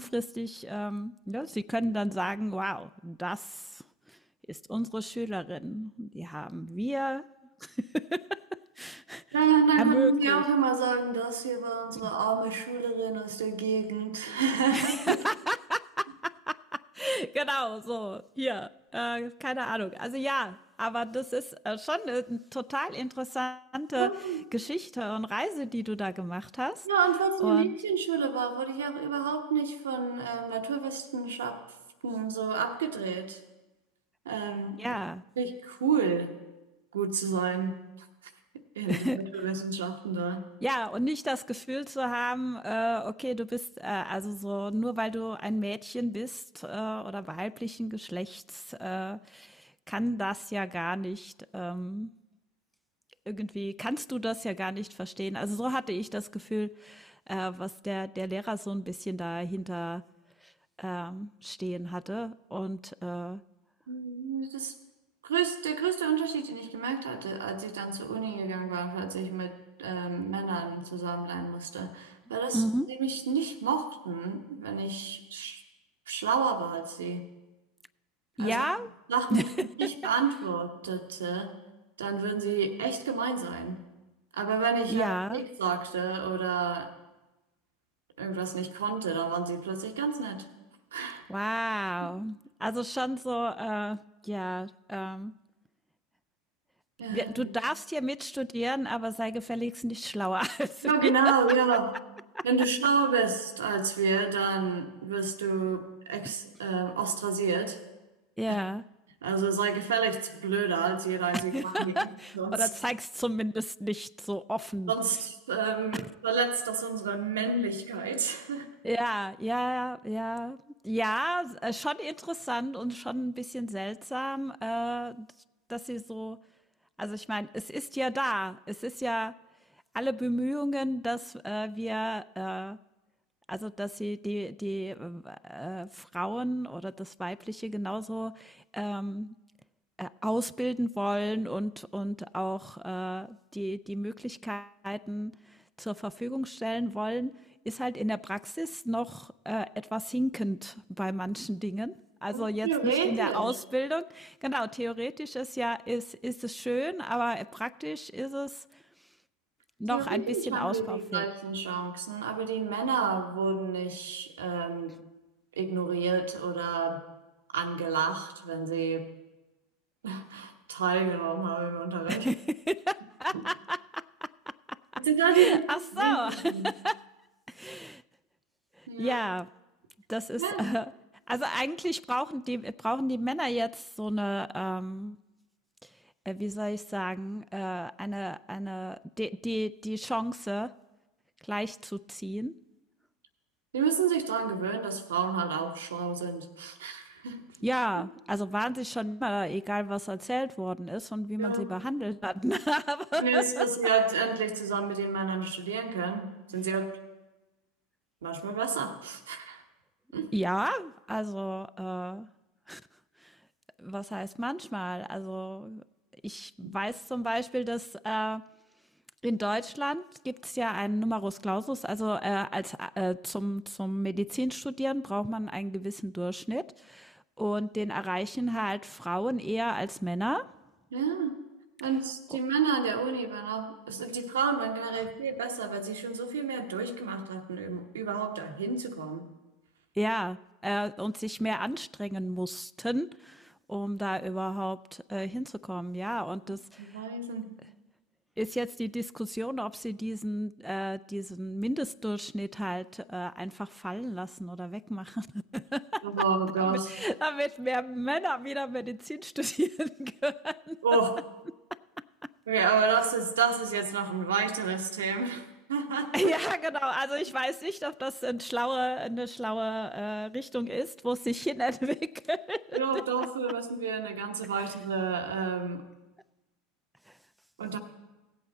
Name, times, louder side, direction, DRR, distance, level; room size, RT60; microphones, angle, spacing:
voice 1, 0.0-3.8 4.5-7.2 7.6-8.4 8.8-9.2 9.8-10.4 12.0-12.1 14.7-26.8 27.4-27.7 34.8-35.2 38.9-39.2 40.6-52.1 53.3-60.0 60.4-60.5 60.8-63.4 72.5-72.9 78.4-78.9 79.3-79.9 84.9-85.4 91.3-95.3 97.1-101.6 102.3-102.5 106.2-106.3 108.4-108.8 111.3-114.9 118.8-120.6 120.8-125.3 125.7-126.4 127.0-129.3 129.9-132.8 133.5-139.3 140.0-145.3 145.8-147.3 147.7-151.9 152.2-158.6 159.8-161.3 172.1-175.0 175.3-177.0 177.5-178.0 178.8-179.5 180.1-180.9 181.3-185.2 186.3-190.7 191.4-192.5 197.6-203.7 210.3-212.3 212.7-212.8 213.2-213.3 213.8-215.8 216.2-218.4 219.2-230.4 240.0-247.1 248.4-255.3 255.5-256.0 256.6-260.8 266.1-273.0, equal, 5° right, 13 dB, 0.3 m, -33 dB
voice 2, 9.3-15.2 24.0-24.4 26.9-31.6 32.0-33.4 34.2-35.0 35.4-36.4 36.9-37.8 38.8-40.4 63.9-64.7 65.2-75.6 76.1-77.3 78.4-78.7 79.1-79.5 79.8-81.5 82.0-83.8 84.3-86.9 88.2-90.5 90.9-91.2 97.0-97.5 100.8-101.9 102.4-107.8 109.2-112.1 112.3-112.7 114.9-118.7 152.3-153.5 159.9-164.9 165.6-167.0 167.5-169.1 170.0-172.2 173.3-173.4 175.0-175.6 175.9-176.6 178.9-179.2 180.4-180.6 193.7-197.4 201.4-201.7 203.2-206.9 208.2-209.6 210.1-210.3 216.6-216.7 230.9-231.4 231.8-239.3 246.8-247.5 256.0-256.9 260.8-261.1 262.5-266.3 272.7-275.8 277.6-277.8, right 6 dB, 85° right, 6 dB, 0.9 m, -29 dB
16.5 x 8.0 x 4.2 m, 1.1 s
hypercardioid pair, 85°, 0 cm